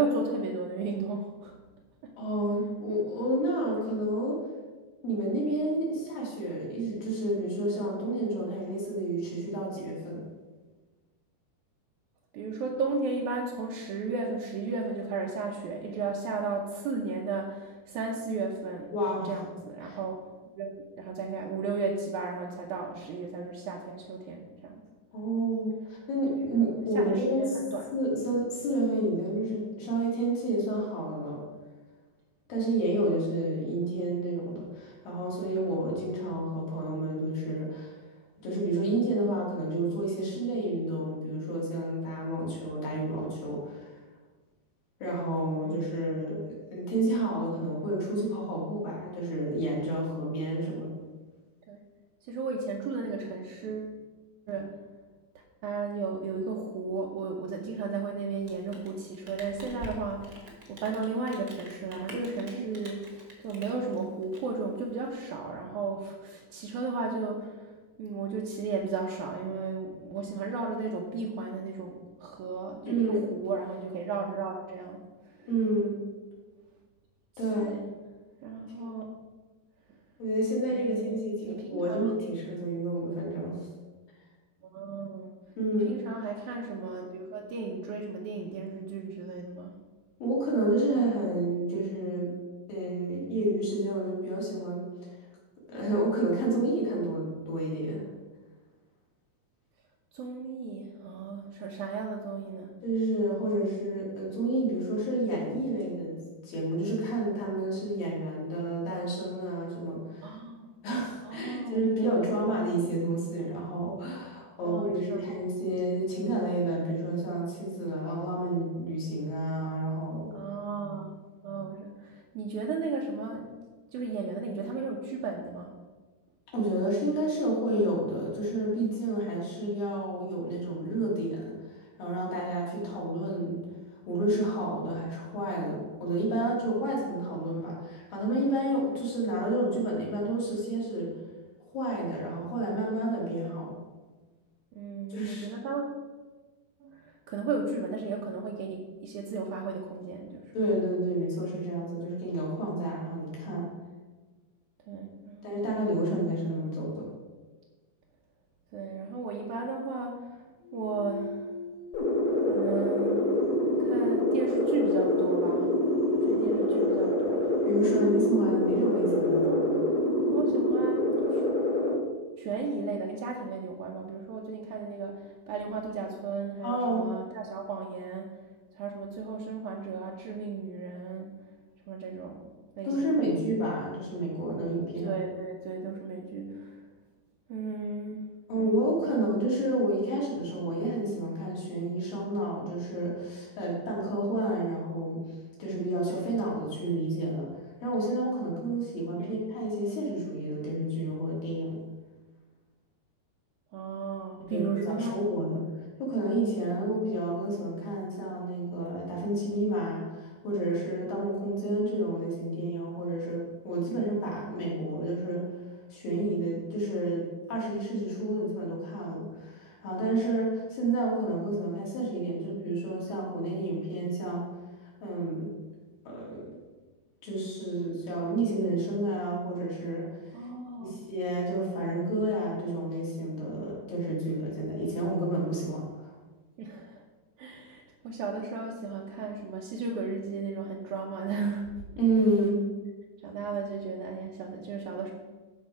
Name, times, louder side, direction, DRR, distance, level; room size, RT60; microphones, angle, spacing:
voice 1, 0.0-1.6 2.0-2.1 12.3-18.9 19.2-24.8 26.9-27.8 35.3-35.5 45.6-45.9 51.7-51.8 52.2-53.9 54.5-54.8 55.6-67.7 68.0-75.5 77.6-77.8 78.4-79.1 80.7-82.2 84.7-85.3 85.7-89.8 100.1-102.8 110.2-110.7 111.2-112.1 114.6-115.2 120.3-121.2 121.4-123.5 123.9-125.7 136.4-136.6 144.8-146.0 146.8-150.5 154.9-155.7 158.7-160.4 160.7-161.6 162.5-163.4 163.8-165.7 166.2-167.5 169.5-169.7 170.3-171.4 172.4-178.4 178.7-181.4 181.9-182.4 182.8-183.3 185.0-186.8 187.5-188.3 188.6-189.2 199.2-199.4 203.7-205.2 230.3-231.0 233.5-233.7 236.6-237.0 237.4-241.7 243.2-245.1, right 4 dB, 75° right, -1 dB, 1.9 m, -35 dB
voice 2, 2.2-4.4 5.0-10.2 18.9-19.4 19.8-19.9 25.1-27.6 27.9-31.4 32.5-37.9 38.4-43.9 45.0-50.9 62.5-62.6 72.9-73.2 75.5-76.0 77.4-77.8 80.2-83.7 85.6-86.0 90.2-92.3 92.7-94.9 95.7-98.1 102.8-106.2 106.5-110.4 110.8-120.3 126.5-133.6 134.1-141.1 141.7-143.7 145.1-145.5 150.5-153.6 155.4-157.1 167.7-169.7 176.6-177.1 182.8-185.2 188.5-195.2 195.6-197.5 197.8-201.8 204.5-205.6 206.0-215.4 215.9-224.4 224.8-225.5 226.1-226.5 227.2-230.3 230.8-236.1 242.0-242.6, right 1 dB, 65° left, -5 dB, 4.3 m, -30 dB
Rain, 58.3-65.1, right 1 dB, 40° right, 1.2 m, -46 dB
sound 1, 160.6-171.7, left 3 dB, 85° left, 2.6 m, -35 dB
sound 2, 161.9-171.9, equal, 40° left, 1.7 m, -26 dB
13.0 x 5.3 x 4.7 m, 1.3 s
omnidirectional pair, 4.4 m